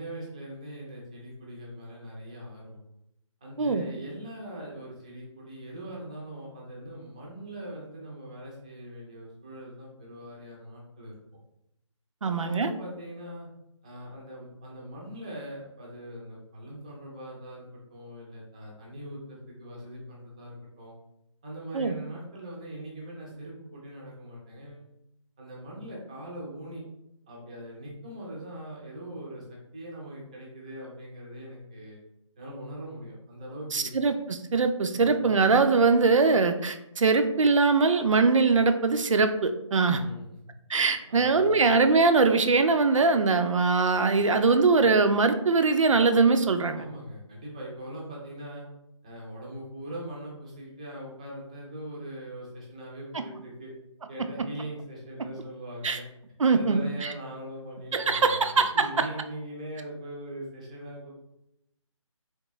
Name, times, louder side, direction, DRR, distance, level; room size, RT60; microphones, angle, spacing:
voice 1, 0.0-2.8 3.4-11.1 12.2-13.5 13.8-21.0 21.4-24.9 25.4-26.8 27.3-32.0 32.4-33.9 34.9-35.4 39.9-40.2 41.1-41.7 46.7-48.6 49.0-53.7 54.1-56.1 56.5-61.1, right 1 dB, 15° right, -4 dB, 0.5 m, -41 dB
voice 2, 12.2-12.7 21.7-21.9 33.7-40.0 40.7-46.8 55.8-56.0 56.4-57.1 57.9-59.0, right 4 dB, 75° right, 8 dB, 0.5 m, -22 dB
3.6 x 3.2 x 3.0 m, 0.85 s
figure-of-eight pair, 165°, 16 cm